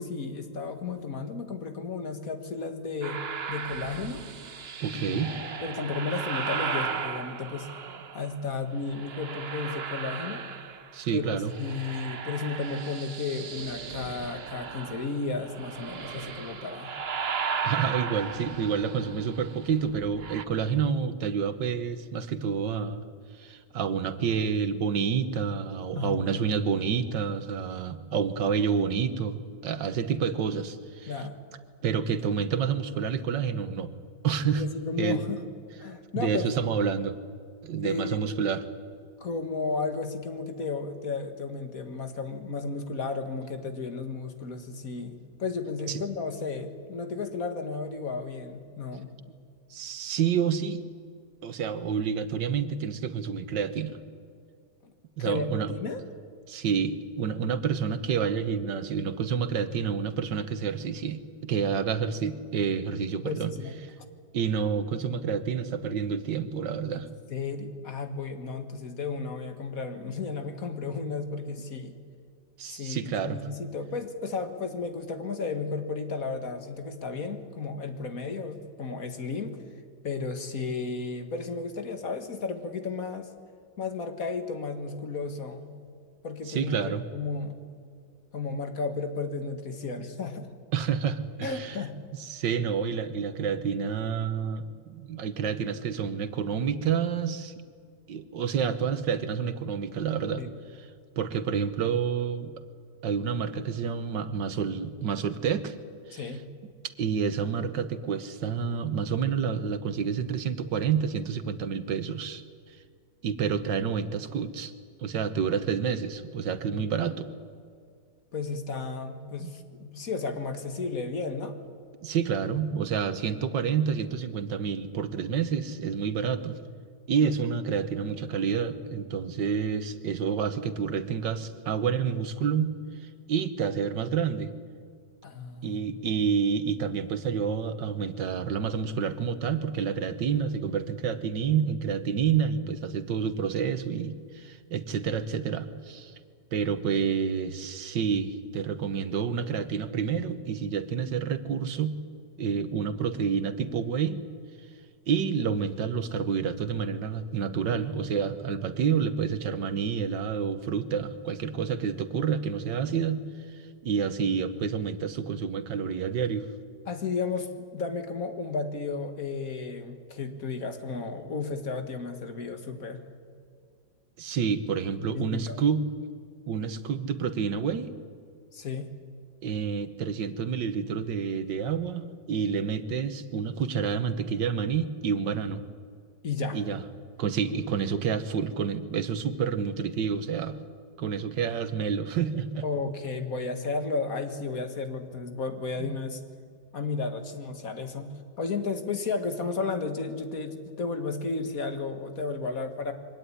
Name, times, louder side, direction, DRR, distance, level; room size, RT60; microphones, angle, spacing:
voice 1, 0.0-4.2 4.9-7.7 8.1-10.5 11.1-11.3 11.6-16.9 26.0-26.7 31.1-31.4 34.6-35.4 35.8-36.5 37.8-38.3 39.2-49.1 54.8-54.9 55.2-56.0 63.2-63.8 66.9-72.0 72.7-79.6 80.0-83.3 83.8-85.7 86.2-87.6 88.3-90.5 91.4-91.9 100.4-100.5 106.1-106.5 116.7-116.9 118.3-121.6 135.2-135.8 166.9-173.0 175.0-175.7 178.5-178.9 186.2-186.6 187.5-187.6 192.6-196.2 196.7-202.9, left 4 dB, 50° left, 7 dB, 2.1 m, -33 dB
sound 1, 3.0-8.3 8.9-11.1 11.4-20.4, right 6 dB, 45° right, 0.9 m, -36 dB
voice 2, 4.8-5.3 10.9-11.5 17.6-23.0 23.3-31.1 31.8-33.9 34.2-34.6 35.0-35.2 36.2-37.2 37.6-38.6 45.9-46.0 49.7-50.8 51.4-54.0 55.2-55.7 56.5-63.5 63.8-63.9 64.3-67.1 72.6-73.4 86.5-87.0 90.7-91.8 92.2-97.5 98.1-100.4 101.2-102.5 103.0-105.8 106.1-106.3 107.0-112.4 113.2-114.7 115.0-117.3 119.4-119.5 122.0-126.6 127.1-132.8 133.0-134.5 135.6-146.1 146.5-152.0 152.4-154.2 155.1-163.2 163.8-166.5 174.2-175.8 176.5-177.9 179.4-185.6 186.5-186.8 187.2-190.6 191.0-192.6 195.8-196.0, right 7 dB, 80° right, 11 dB, 1.8 m, -29 dB
23.5 x 17.0 x 9.9 m, 2.2 s
omnidirectional pair, 2.0 m